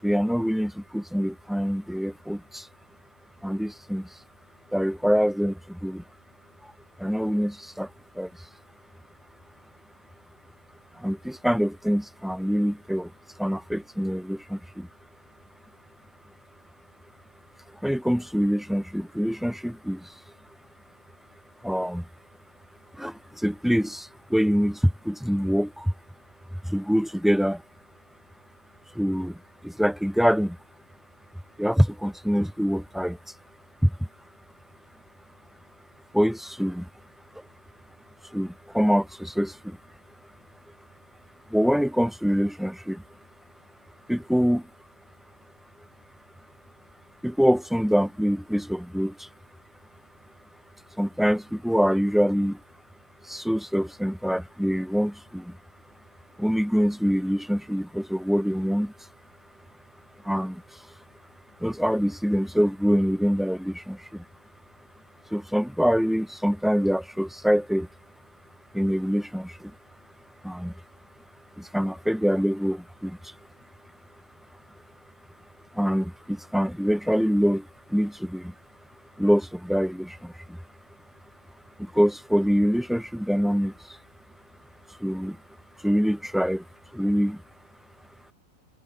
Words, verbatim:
we are not willing to put in the time, the effort, and these things that requires them to do. They are not willing to sacrifice. And these kind of things can really tell. It can affect in a relationship. When it comes to relationship, relationship is um it's a place where you need to put in work to grow together. To It's like a garden. You have to continuously water it for it to to come out successful. But when it comes to relationship, people people often downplay the place of growth. Sometimes people are usually so self-centered. They want to only go into a relationship because of what they want and not how they see themselves growing within that relationship. So some people are really sometimes they are short-sighted in a relationship and it can affect their level of growth and it can eventually lo- lead to the loss of that relationship. Because for the relationship dynamics to to really thrive, to really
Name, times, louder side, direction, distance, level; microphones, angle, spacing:
voice 1, 0.0-2.7 3.4-4.1 4.7-6.0 7.0-7.9 8.1-8.3 11.0-13.1 13.4-14.9 17.8-20.1 21.6-22.1 23.0-25.9 26.6-27.6 28.9-29.4 29.6-30.6 31.6-33.2 33.8-33.9 36.1-36.9 38.3-39.8 41.5-43.0 44.1-44.6 47.2-49.3 51.0-52.6 53.2-55.6 56.4-58.9 60.2-60.6 61.6-64.2 65.3-67.9 68.7-69.7 70.4-70.7 71.6-73.3 75.7-78.5 79.2-80.6 81.8-83.7 85.0-85.4 85.8-86.6 86.9-87.4, equal, ahead, 6.1 m, -25 dB
omnidirectional pair, 2.0 m